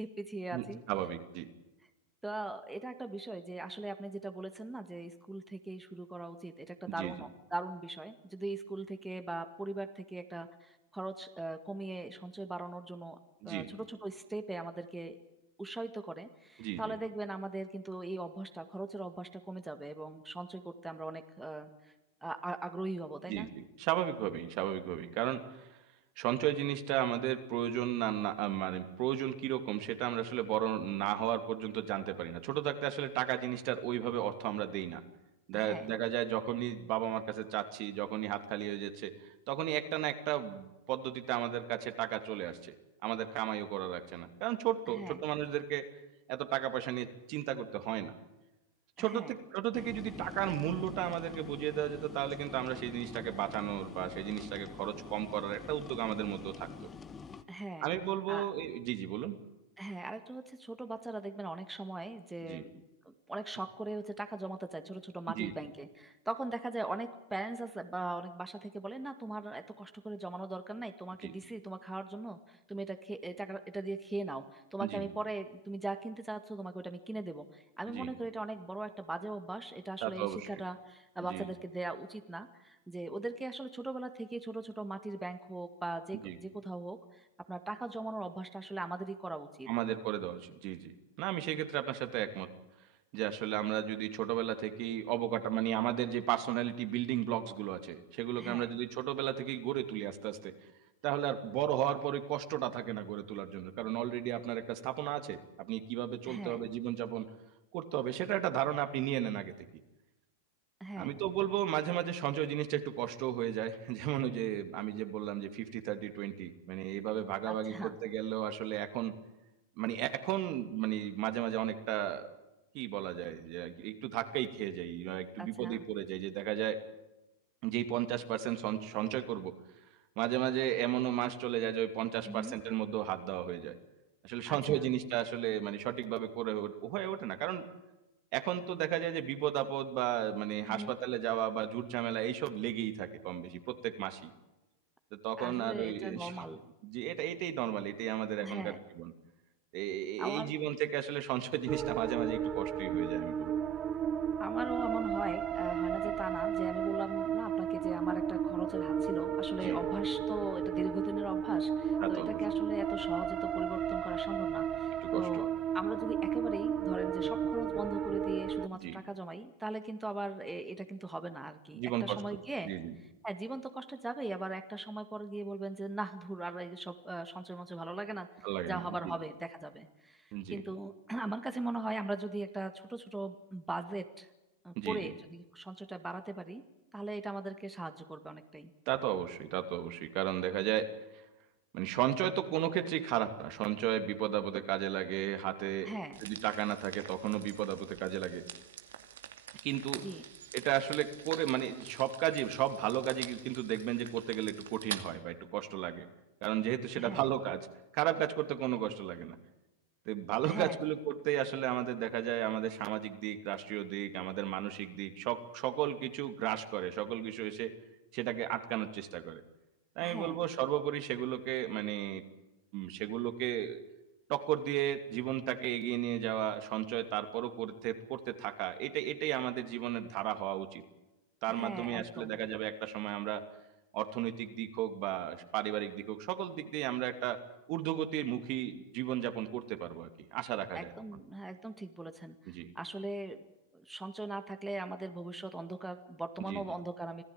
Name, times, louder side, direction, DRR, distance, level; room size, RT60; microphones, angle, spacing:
voice 1, 0.0-0.8 2.2-13.2 13.5-15.2 15.6-21.9 22.2-23.5 35.5-35.9 44.9-45.2 49.0-49.3 57.5-57.9 58.3-58.5 59.8-62.7 63.0-89.7 98.4-98.7 106.3-106.6 110.8-111.1 117.5-118.0 125.4-125.8 132.3-132.5 134.5-134.9 140.7-140.9 145.4-146.6 148.4-148.8 150.2-150.6 154.4-165.5 165.7-172.7 173.2-184.3 184.6-186.6 186.9-188.7 195.8-196.2 200.0-200.2 207.0-207.3 210.5-210.8 220.0-220.4 231.5-232.4 240.7-243.4 243.7-247.2, right 2 dB, 5° right, 7 dB, 2.0 m, -40 dB
voice 2, 0.5-1.5 7.0-7.1 13.4-13.7 16.6-16.8 23.3-25.7 26.2-35.0 35.5-42.7 43.0-45.9 46.3-48.1 49.0-56.7 57.8-59.4 62.4-62.6 65.4-65.5 71.2-71.3 74.8-75.1 77.9-78.1 80.0-80.5 81.3-81.5 86.2-86.4 89.7-92.5 93.1-100.5 101.0-107.3 107.7-109.5 111.0-119.1 119.8-122.3 122.7-126.8 127.6-129.5 130.2-133.7 134.2-137.7 138.3-144.3 145.2-146.3 146.8-149.1 149.7-153.6 156.0-156.1 159.6-159.8 162.0-162.5 165.0-165.4 168.7-169.0 171.7-172.2 172.6-173.0 178.4-179.1 180.3-180.6 184.8-185.1 188.9-190.9 191.7-195.9 196.2-198.4 199.6-200.0 200.5-206.1 206.4-207.7 207.9-209.4 210.1-217.7 218.1-219.4 220.0-222.2 222.7-223.8 224.3-230.8 231.4-233.4 233.9-237.4 237.7-240.9 242.5-242.7 246.4-246.6, right 12 dB, 50° right, 8 dB, 2.7 m, -34 dB
sound 1, 49.7-57.4, left 5 dB, 20° left, 1.6 m, -47 dB
sound 2, 151.7-168.7, right 9 dB, 30° right, 0.8 m, -33 dB
sound 3, 196.1-205.0, right 10 dB, 85° right, 2.3 m, -46 dB
26.5 x 15.0 x 8.9 m, 0.97 s
hypercardioid pair, 120°, 0 cm